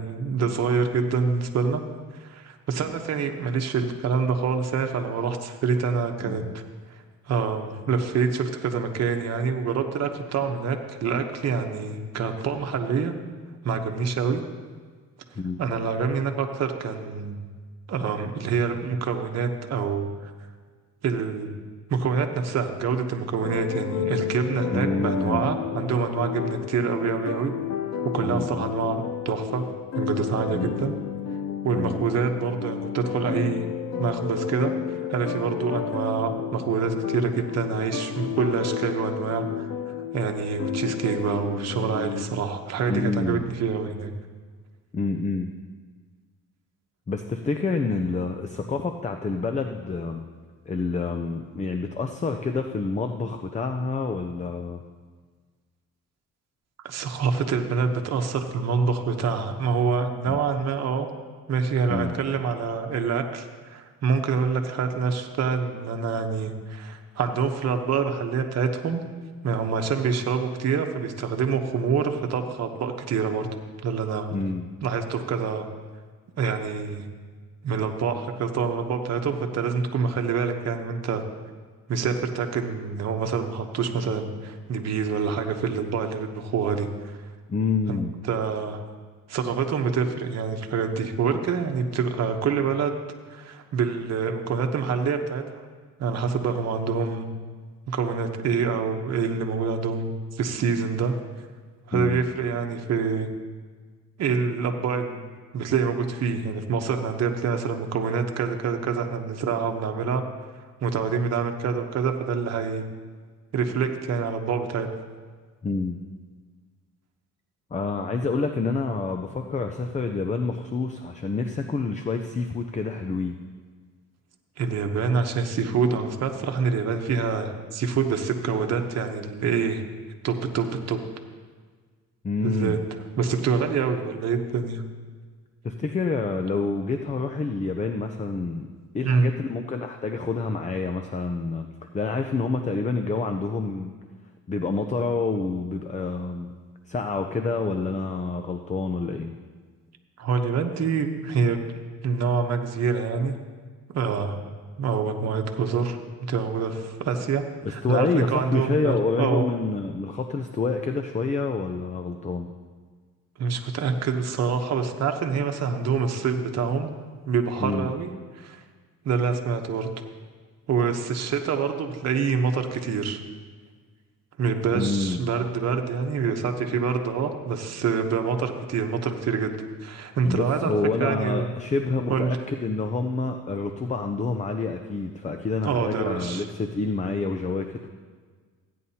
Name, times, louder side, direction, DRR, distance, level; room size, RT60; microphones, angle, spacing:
voice 1, 0.0-1.8 2.1-6.6 6.9-13.2 13.6-14.4 15.6-17.4 17.9-20.3 21.0-21.5 21.9-27.5 28.1-29.7 30.0-31.0 31.6-33.6 34.0-39.7 40.1-44.1 56.8-61.1 61.5-69.0 69.4-73.5 73.8-74.3 74.8-75.7 76.4-77.1 77.6-81.2 81.9-87.1 87.9-88.0 88.3-88.8 89.3-93.0 93.3-95.6 96.0-97.3 97.9-101.1 101.9-103.3 104.2-105.3 105.5-110.2 110.8-112.8 113.5-114.9 124.6-129.8 130.2-131.0 132.4-132.8 133.2-134.8 139.0-139.3 150.2-151.6 152.0-153.3 153.9-154.4 154.8-159.5 163.4-166.9 167.3-168.1 168.3-168.6 169.0-169.9 170.7-173.2 174.4-179.6 179.8-180.7 181.0-181.5 182.1-182.4 185.6-186.5, right 5 dB, 60° right, 4 dB, 1.0 m, -26 dB
voice 2, 6.3-6.6 15.4-15.7 24.7-25.5 28.2-28.7 30.5-30.7 31.8-32.0 42.8-43.4 44.9-45.5 47.1-50.3 50.7-54.8 60.3-60.4 61.9-62.2 74.3-74.7 87.5-88.1 101.9-102.2 115.6-116.0 117.7-123.4 132.2-132.8 135.6-138.7 138.9-141.7 141.9-143.9 144.5-146.5 146.9-149.3 157.6-162.5 167.6-167.9 174.7-175.2 180.3-187.9, left 4 dB, 25° left, 6 dB, 0.5 m, -28 dB
sound 1, 23.4-42.2, left 9 dB, 65° left, 0.7 m, -31 dB
15.5 x 9.3 x 2.8 m, 1.5 s
cardioid pair, 90°, 30 cm